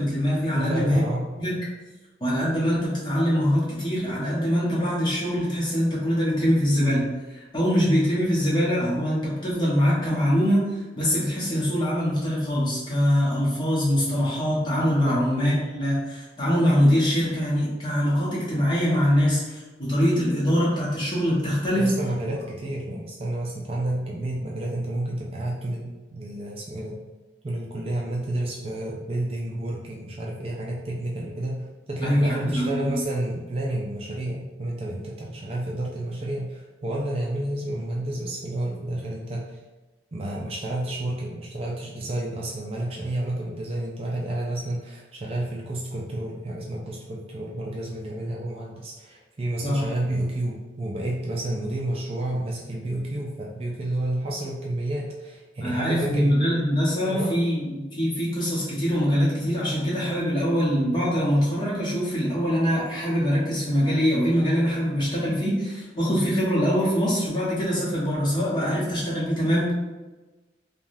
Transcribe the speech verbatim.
المادي، على قد ما هي أيوه. بتفيدك، وعلى قد ما انت بتتعلم مهارات كتير، على قد ما انت بعد الشغل بتحس ان انت كل ده بيترمي في الزبالة، او مش بيترمي في الزبالة، هو انت بتفضل معاك كمعلومة، بس بتحس ان سوق العمل مختلف خالص، كألفاظ، مصطلحات، تعامل مع عمال، تعامل مع مدير شركة، يعني كعلاقات اجتماعية مع الناس، وطريقة الإدارة بتاعت الشغل يا بتختلف. اسطى مجالات كتير يعني، استنى بس، انت عندك كمية مجالات، انت ممكن تبقى قاعد طول ال- ال- اسمه ايه ده، طول الكلية عمال تدرس في بيلدينج ووركينج مش عارف ايه، حاجات تكنيكال وكده، تطلع في ايوه يا الآخر عم تشتغل انا. مثلا بلاننج مشاريع. فاهم؟ انت انت بتبقى شغال في إدارة المشاريع، هو اللي هيعملها اسمه المهندس، بس في الأول وفي الآخر انت ما ما اشتغلتش وركينج، ما اشتغلتش ديزاين اصلا، مالكش اي علاقه بالديزاين. انت واحد قاعد مثلا شغال في الكوست كنترول، في حاجه اسمها كوست كنترول برضه لازم اللي يعملها يبقى مهندس. في مثلا اه. شغال بي او كيو، وبقيت مثلا مدير مشروع ماسك البي او كيو، فالبي او كيو اللي هو الحصر والكميات، يعني انا حتى عارف ان فاكر. مجال الهندسه اه. في في في قصص كتير ومجالات كتير، عشان كده حابب الاول بعد لما اتخرج اشوف الاول انا حابب اركز في مجال ايه، او ايه المجال اللي انا حابب اشتغل فيه، واخد فيه خبره الاول في مصر، وبعد كده اسافر بره، سواء بقى عرفت اشتغل بيه تمام،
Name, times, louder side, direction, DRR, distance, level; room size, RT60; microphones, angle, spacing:
voice 1, 0.0-1.0 1.4-1.6 2.2-7.1 7.4-21.9 32.0-33.0 49.6-49.8 55.6-69.7, equal, 25° left, -7 dB, 0.9 m, -23 dB
voice 2, 0.5-1.3 15.0-15.2 21.8-27.0 27.4-39.6 40.1-56.4 57.1-57.4, right 1 dB, 30° right, -2 dB, 0.3 m, -30 dB
3.3 x 2.2 x 2.6 m, 1.2 s
head